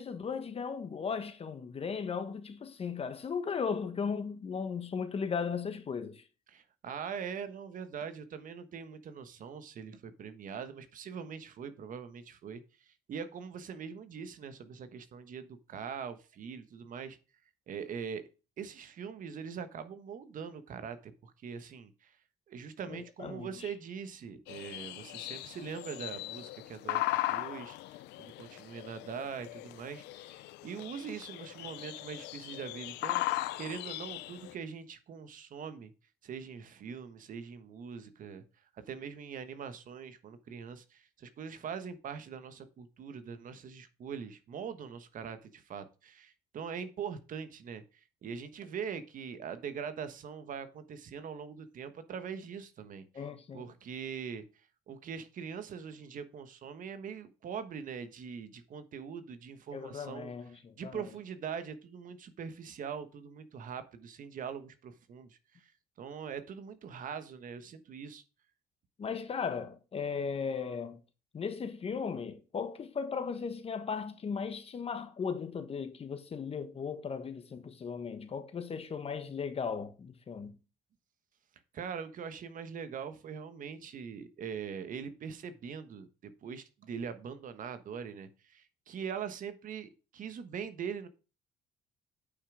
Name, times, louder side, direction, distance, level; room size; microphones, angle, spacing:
voice 1, 0.0-6.2 22.9-23.7 53.1-53.7 59.7-61.1 69.0-71.0 71.3-80.6, left 6 dB, 35° left, 1.4 m, -37 dB
voice 2, 6.5-12.6 13.1-17.2 17.7-18.2 18.6-21.0 21.2-22.1 22.5-27.0 27.3-27.8 28.2-35.9 36.2-38.4 38.9-47.8 48.2-53.3 53.5-54.4 54.9-60.3 60.8-65.7 66.0-68.2 81.7-91.1, right 7 dB, 55° right, 1.3 m, -42 dB
sound 1, 24.5-34.5, left 17 dB, 85° left, 0.6 m, -38 dB
8.7 x 5.7 x 4.9 m
cardioid pair, 110°, 17 cm